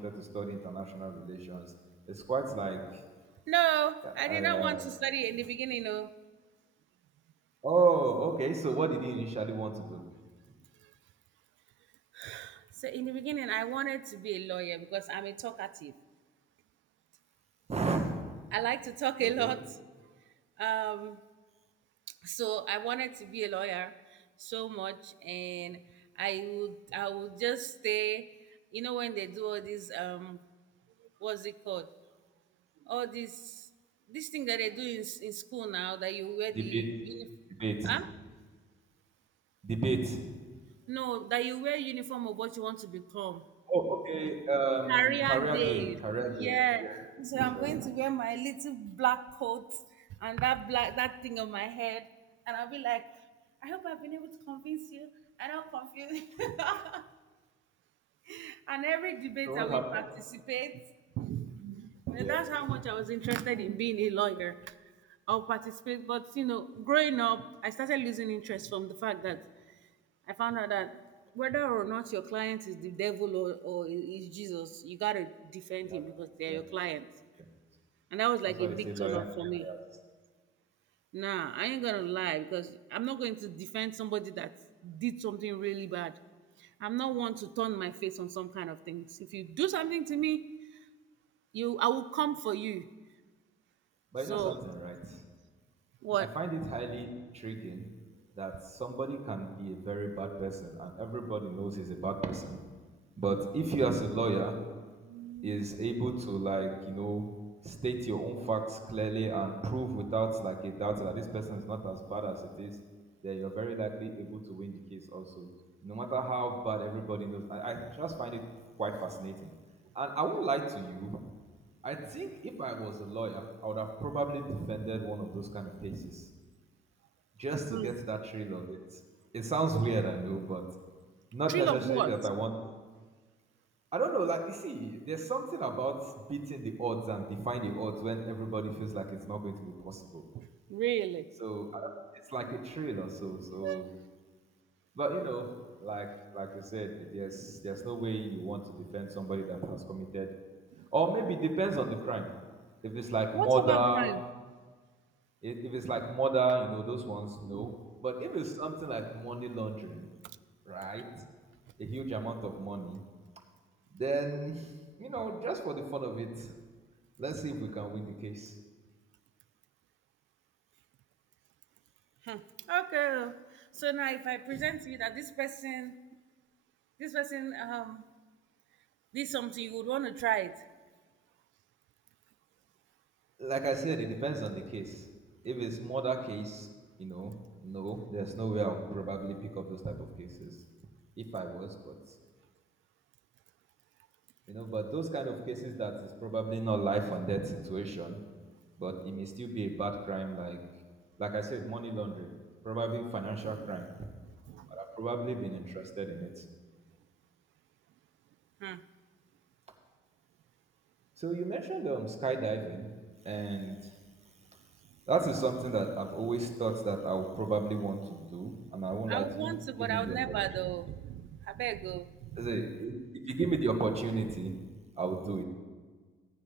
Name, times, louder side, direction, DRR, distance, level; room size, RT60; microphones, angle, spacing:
voice 1, 0.0-1.7 2.1-3.0 4.0-4.8 7.6-10.0 17.7-18.2 19.2-19.5 36.5-36.8 37.6-37.9 39.6-40.2 43.7-46.5 46.8-47.0 47.5-47.7 59.5-60.0 62.1-62.4 75.8-76.0 76.5-76.6 78.6-79.2 79.5-79.8 94.1-95.2 96.3-97.1 97.3-97.8 98.4-102.6 103.2-104.6 105.4-107.3 107.6-112.7 113.2-115.5 115.8-118.4 118.8-119.5 119.9-121.2 121.8-126.3 127.4-129.0 129.3-130.6 131.3-132.5 133.9-136.0 136.3-140.2 141.4-141.9 142.3-143.9 144.9-145.5 145.8-146.1 146.3-150.3 150.9-152.3 152.8-154.1 155.4-157.7 158.0-160.1 160.7-161.0 161.8-163.0 163.9-164.7 165.0-166.5 167.2-168.5 174.5-174.6 183.4-185.1 185.4-186.7 187.0-190.5 191.2-191.9 194.5-198.2 198.8-200.6 201.2-202.3 202.6-203.9 204.7-206.4 211.2-212.9 213.2-213.9 215.1-219.5 219.8-220.3 222.4-222.9 223.3-224.5 225.0-225.4, right 4 dB, 35° right, 5 dB, 1.5 m, -34 dB
voice 2, 3.5-6.1 12.1-15.9 18.5-19.6 20.6-21.2 22.2-24.0 24.4-25.8 26.2-28.3 28.7-30.4 31.2-31.9 32.9-33.7 34.1-37.3 37.9-38.1 40.9-43.5 44.8-46.0 46.3-49.7 50.2-52.1 52.5-53.1 53.6-55.1 55.4-57.1 58.3-60.8 61.2-64.7 65.3-69.4 70.3-71.0 71.3-77.1 78.1-79.7 81.1-84.5 84.8-86.2 86.6-90.5 91.5-92.9 94.3-94.6 96.0-96.3 105.1-105.7 106.0-106.2 127.7-127.9 131.5-132.1 139.9-140.0 140.3-141.3 143.6-143.9 150.8-150.9 153.3-154.2 157.5-157.7 172.2-176.0 177.0-178.0 179.1-180.6 203.4-203.8 204.5-204.7 208.6-208.8 219.1-222.4, right 13 dB, 75° right, 17 dB, 0.5 m, -34 dB
16.0 x 9.5 x 3.4 m, 1.4 s
cardioid pair, 90°, 20 cm